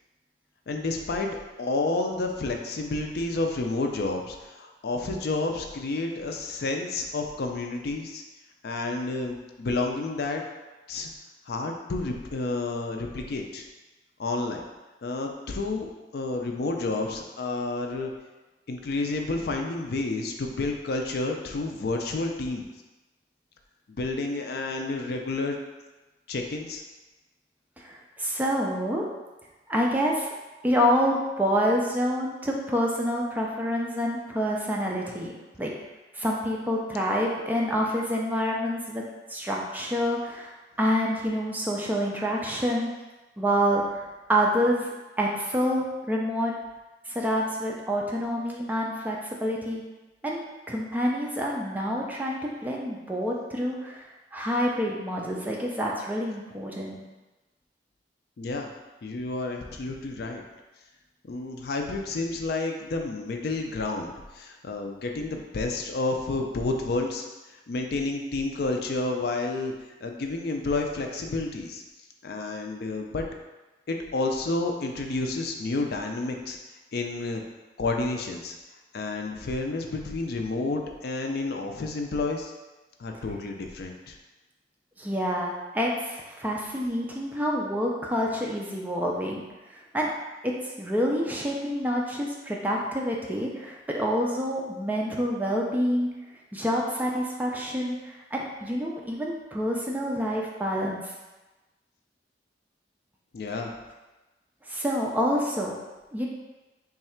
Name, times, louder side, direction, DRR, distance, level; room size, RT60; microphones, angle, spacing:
voice 1, 0.7-1.3 1.6-8.2 8.6-10.4 10.9-11.1 11.5-13.6 14.2-14.6 15.0-15.9 16.1-18.1 18.7-22.6 23.9-25.6 26.3-26.8 58.4-58.7 59.0-60.4 61.2-67.3 67.7-69.7 70.0-71.8 72.2-73.3 73.9-76.6 76.9-77.4 77.8-78.5 78.9-82.5 83.0-84.2 103.3-103.7, left 3 dB, 60° left, 3 dB, 0.4 m, -30 dB
voice 2, 27.8-29.1 29.7-30.3 30.6-35.3 35.6-35.7 36.1-39.0 39.3-42.9 43.4-44.9 45.2-46.5 47.1-49.8 50.2-57.0 85.0-89.4 89.7-90.1 90.8-96.1 96.5-101.1 104.7-105.8 106.1-106.3, equal, 10° right, -2 dB, 0.4 m, -27 dB
3.2 x 2.4 x 4.3 m, 1.1 s
head